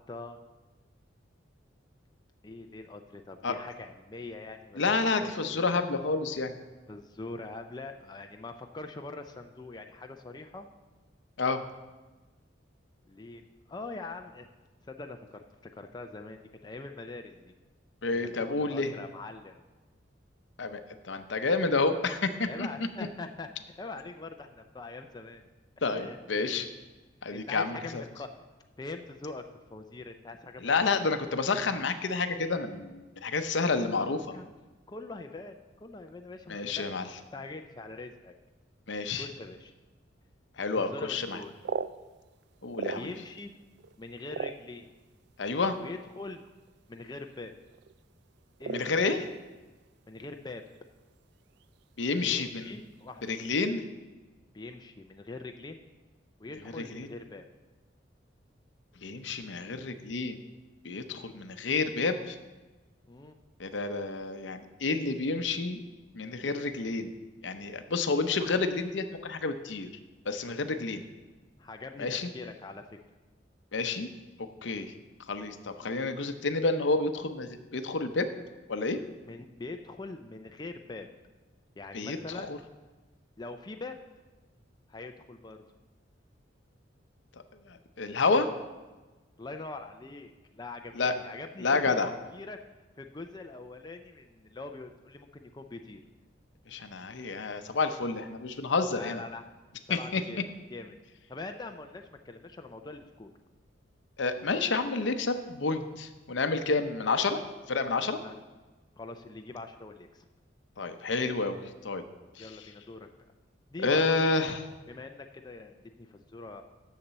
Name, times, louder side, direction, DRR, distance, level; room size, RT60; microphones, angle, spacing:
voice 1, 0.1-0.4 2.4-5.3 5.6-5.8 6.9-10.7 13.1-14.5 14.8-15.4 15.7-17.5 18.1-19.6 22.5-23.5 23.8-25.5 25.9-26.7 27.3-28.3 28.8-29.4 29.7-31.1 33.9-34.1 34.3-34.5 34.9-36.9 37.3-38.3 39.2-39.7 40.7-41.5 42.9-43.5 44.0-44.9 45.8-46.4 46.9-47.5 48.6-48.9 50.1-50.6 52.2-53.4 54.5-55.8 56.4-57.4 63.1-63.4 71.6-72.1 72.3-73.0 79.3-81.1 81.8-82.5 83.4-84.0 84.9-85.6 89.4-92.0 92.3-92.6 93.0-96.0 98.9-99.4 99.9-100.4 100.7-101.0 101.3-103.3 108.2-108.4 109.0-110.2 112.4-113.1 113.7-114.4 114.9-116.6, left 3 dB, 20° left, 5 dB, 0.5 m, -43 dB
voice 2, 4.8-6.5 11.4-11.6 18.0-18.9 20.6-20.8 21.1-22.7 25.8-26.7 27.2-28.0 30.6-34.3 36.5-37.0 38.9-39.3 40.6-41.4 42.6-43.1 45.4-45.8 48.7-49.3 52.0-52.7 53.2-53.8 56.7-57.1 59.0-60.4 60.8-62.4 63.6-65.8 66.1-67.1 67.4-69.9 70.3-71.0 72.0-72.3 73.7-74.1 74.6-74.9 75.3-78.3 78.7-79.0 81.9-82.2 82.5-82.6 87.7-88.5 91.0-91.1 91.6-92.1 96.7-99.2 99.9-100.2 104.2-107.4 107.7-108.2 110.8-111.6 111.8-112.0 112.4-112.5 113.8-114.6, left 3 dB, 70° left, 8 dB, 0.7 m, -29 dB
sound 1, 41.3-43.4 43.8-45.2 46.0-46.1 46.4-46.7 47.0-47.4 47.7-47.9 48.6-49.6 49.9-50.8 51.0-51.1 51.5-51.8 52.3-52.7, right 6 dB, 60° right, 0.3 m, -38 dB
7.1 x 6.7 x 8.0 m, 1.2 s
head